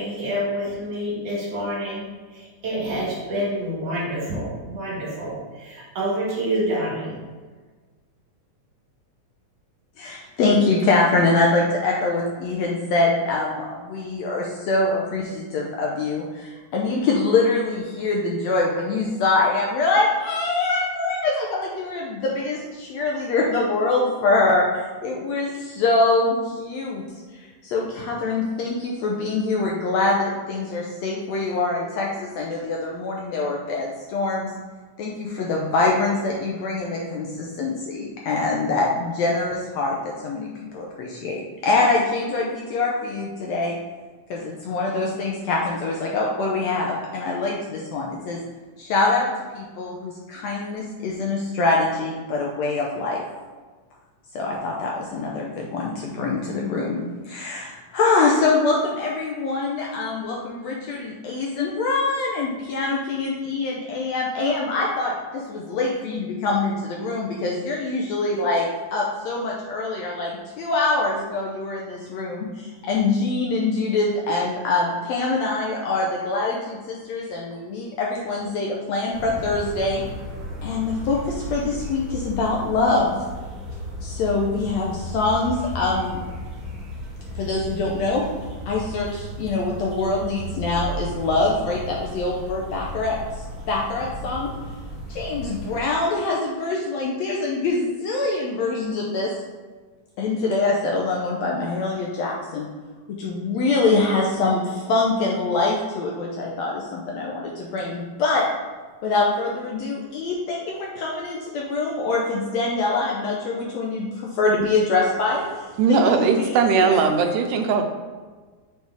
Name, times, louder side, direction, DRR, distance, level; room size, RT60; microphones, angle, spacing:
voice 1, 0.0-2.0 2.3-7.2, equal, 55° right, -6 dB, 2.7 m, -27 dB
voice 2, 10.0-27.1 27.6-34.5 35.0-43.8 44.3-48.4 48.8-53.2 54.3-57.0 57.3-80.0 80.6-83.2 84.0-86.2 87.3-88.2 88.7-93.2 93.7-94.5 95.1-99.3 100.2-102.7 103.1-108.4 109.0-117.0, left 3 dB, 80° left, -2 dB, 1.6 m, -24 dB
sound 1, 79.1-95.8, equal, 40° right, 1.3 m, -35 dB
voice 3, 115.8-117.8, right 5 dB, 85° right, 5 dB, 2.1 m, -19 dB
6.5 x 3.5 x 4.7 m, 1.4 s
omnidirectional pair, 3.6 m